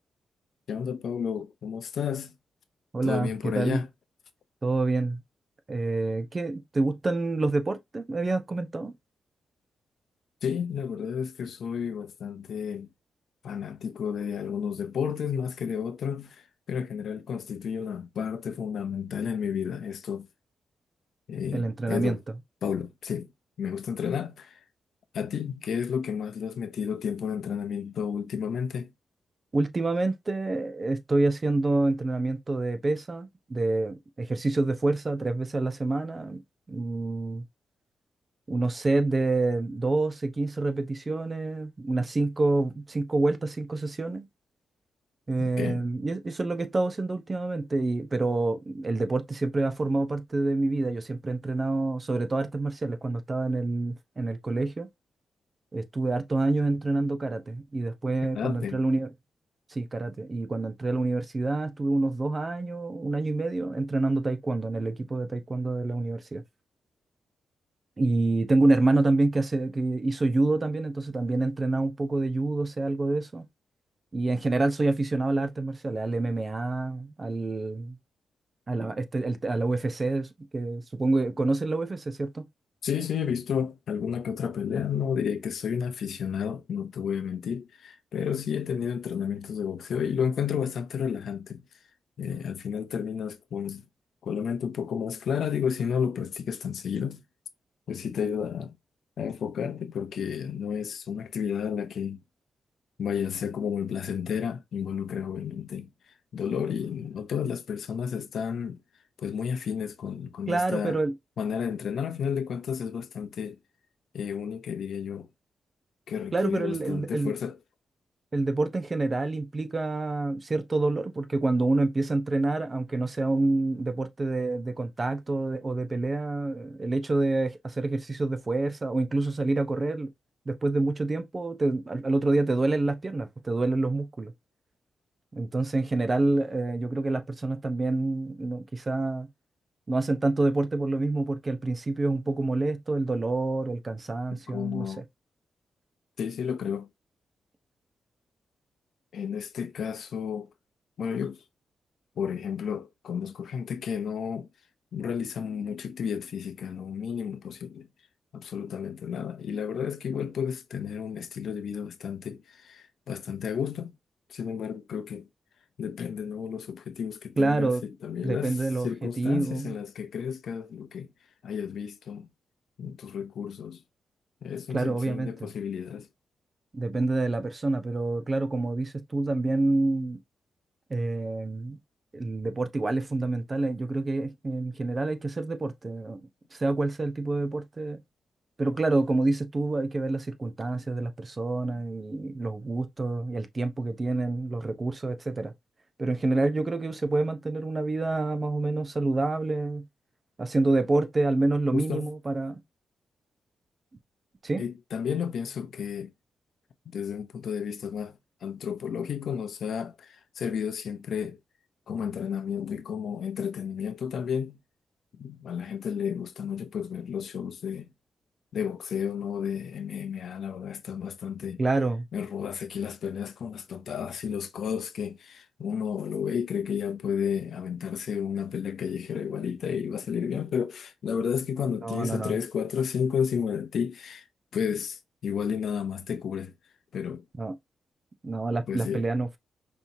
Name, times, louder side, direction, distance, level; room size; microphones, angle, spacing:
voice 1, 0.7-2.3 3.0-3.9 10.4-12.9 13.4-20.3 21.3-22.2 22.6-23.3 23.6-24.6 25.1-28.9 45.4-45.8 58.3-58.8 82.8-91.7 92.2-93.9 94.2-97.2 97.9-98.8 99.2-102.2 103.0-105.9 106.3-108.8 109.2-111.0 111.4-113.6 114.1-115.3 116.1-117.6 144.5-145.0 146.2-146.9 149.1-150.5 151.0-151.4 152.2-154.5 154.9-157.9 158.3-163.9 164.3-165.3 165.8-171.1 171.4-172.3 172.8-173.8 174.4-176.1 201.7-202.1 204.6-206.1 206.9-211.4 211.9-214.6 215.2-217.9 218.5-221.6 222.1-234.3 234.5-236.5 236.9-237.2 238.7-239.0, left 7 dB, 75° left, 0.7 m, -32 dB
voice 2, 2.9-3.8 4.6-5.2 5.7-8.9 21.5-22.2 29.5-36.4 36.7-37.4 38.5-44.3 45.3-54.9 55.7-59.1 59.7-66.4 68.0-73.5 74.1-78.0 78.7-82.5 110.5-111.1 116.3-117.3 118.3-130.1 130.5-134.3 135.3-139.3 139.9-145.0 167.4-167.8 168.2-168.9 169.2-169.8 174.7-175.3 176.7-180.2 180.9-181.8 182.1-186.2 186.5-188.0 188.6-195.5 196.0-199.9 200.4-202.6 204.4-204.6 221.6-222.0 231.8-232.3 237.4-237.5 238.2-239.4, right 2 dB, 30° right, 0.7 m, -27 dB
5.3 x 3.0 x 2.7 m
cardioid pair, 110°, 0 cm